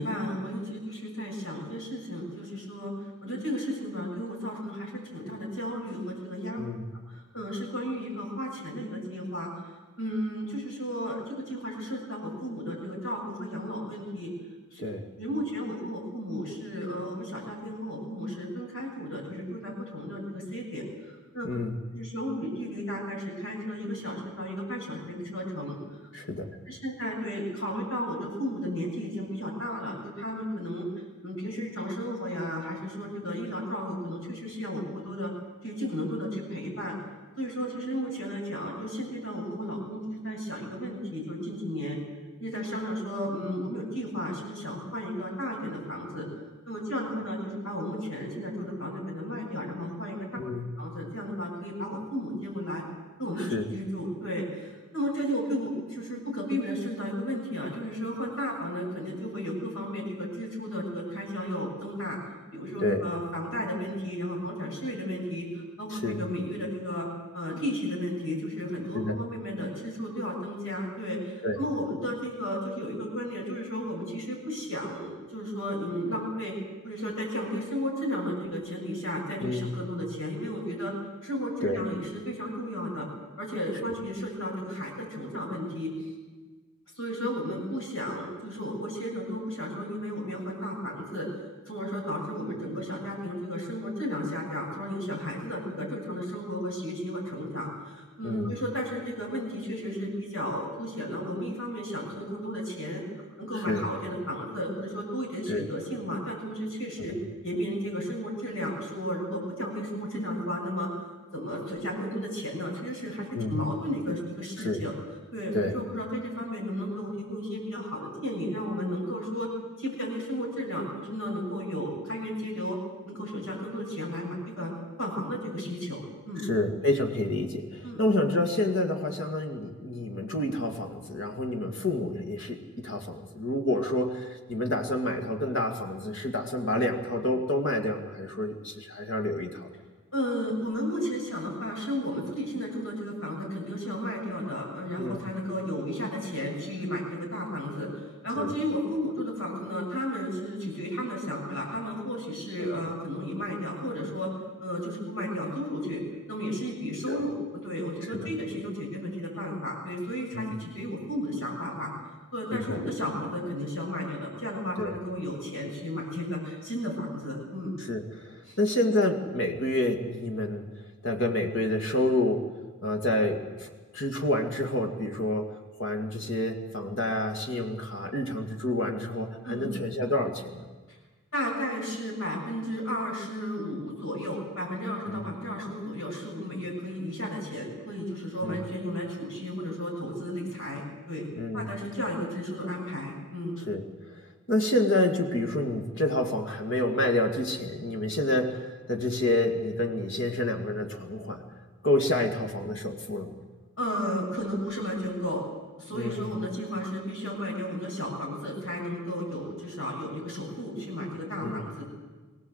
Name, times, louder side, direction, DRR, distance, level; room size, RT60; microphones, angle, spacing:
voice 1, 0.0-2.9 3.2-6.6 7.3-9.5 10.0-14.3 14.7-14.8 15.2-21.5 21.9-25.8 26.7-30.9 31.2-35.3 35.6-37.0 37.4-42.0 42.4-46.3 46.7-50.3 50.8-52.8 53.2-62.2 62.5-65.5 65.8-67.1 67.3-76.6 76.8-80.9 81.2-83.1 83.4-85.9 87.0-91.3 91.7-103.0 103.4-107.2 107.4-110.9 111.3-114.9 115.3-119.5 119.8-122.8 123.0-124.7 125.0-126.5 127.8-128.0 140.1-154.3 154.6-156.0 156.3-161.9 162.3-167.7 168.5-168.6 179.4-179.8 181.3-191.3 191.5-193.6 203.8-205.4 205.8-211.8, equal, 85° left, -3 dB, 7.2 m, -33 dB
voice 2, 21.4-21.8 26.1-26.5 50.4-50.7 53.4-53.6 62.8-63.0 65.9-66.2 68.9-69.2 71.4-71.6 79.4-79.7 81.6-81.8 98.2-98.5 103.5-103.8 105.5-105.7 107.0-107.2 113.3-113.6 114.6-114.8 115.5-115.7 126.5-139.7 145.0-145.2 148.4-148.5 152.6-152.7 157.1-157.2 158.1-158.3 160.3-160.5 162.5-162.8 164.8-165.0 167.9-170.7 171.0-172.5 172.8-175.5 175.8-180.7 185.1-185.2 188.4-188.6 191.4-191.7 193.7-193.8 194.5-201.4 201.8-203.3 205.9-206.3 211.4-211.6, left 1 dB, 70° left, 4 dB, 2.3 m, -28 dB
22.5 x 17.0 x 8.2 m, 1.3 s
head